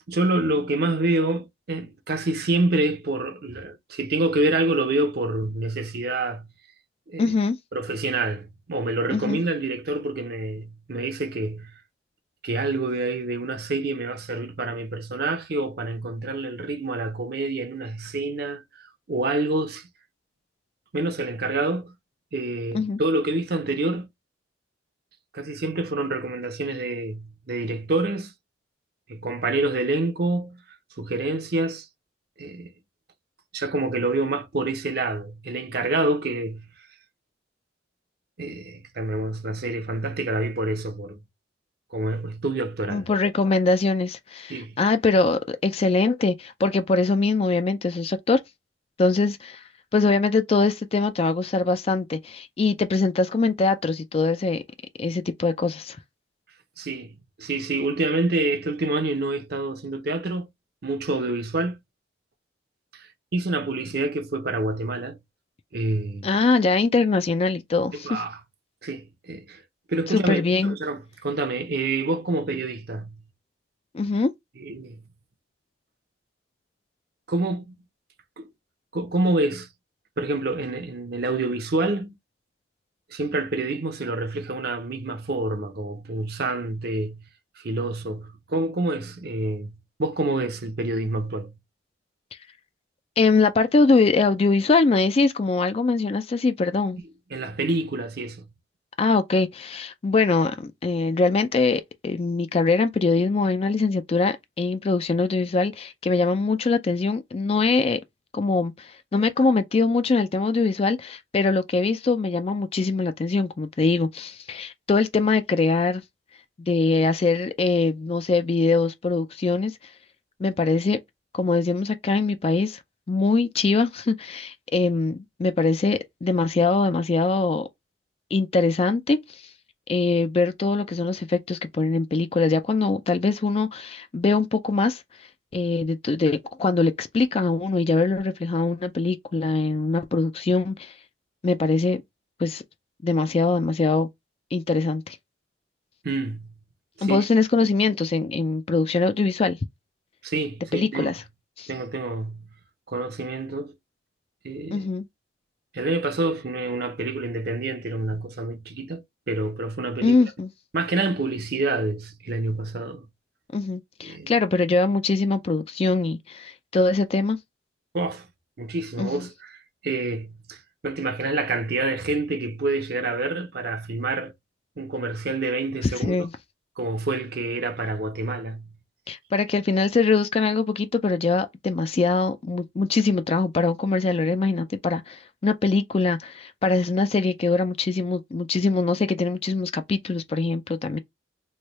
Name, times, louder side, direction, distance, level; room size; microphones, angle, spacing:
voice 1, 0.1-6.5 7.1-7.3 7.7-11.7 12.4-19.9 20.9-21.9 22.3-24.1 25.3-28.3 29.1-30.6 31.0-31.9 32.4-32.7 33.5-36.7 38.4-41.2 41.9-43.0 44.5-44.8 56.8-60.5 60.8-61.8 62.9-65.2 65.7-66.3 67.9-68.4 68.8-69.6 69.9-73.2 74.6-75.0 77.3-77.8 78.4-78.5 78.9-79.7 80.2-82.1 83.1-87.3 87.6-91.6 97.3-98.5 146.0-146.5 147.0-147.2 150.2-151.1 151.7-152.5 152.9-153.7 154.4-154.9 155.7-160.2 160.7-163.1 164.0-164.4 167.9-168.3 168.6-174.3 174.8-176.2 176.8-178.8, right 2 dB, 55° right, 0.7 m, -27 dB
voice 2, 7.2-7.6 9.1-9.4 22.7-23.0 42.9-48.4 49.0-49.6 49.9-54.6 55.0-56.0 66.2-68.2 70.1-70.8 73.9-74.3 93.2-97.0 99.0-108.0 108.3-116.0 116.6-119.7 120.4-121.0 121.3-122.8 123.1-127.7 128.3-129.2 129.9-135.0 135.5-140.9 141.4-142.0 142.4-142.6 143.0-144.1 144.5-145.2 147.0-149.6 150.7-151.2 151.6-151.7 154.7-155.0 160.0-160.5 163.5-167.4 169.0-169.3 176.0-176.3 179.1-191.0, left 3 dB, 30° left, 0.3 m, -22 dB
3.2 x 2.2 x 4.0 m
head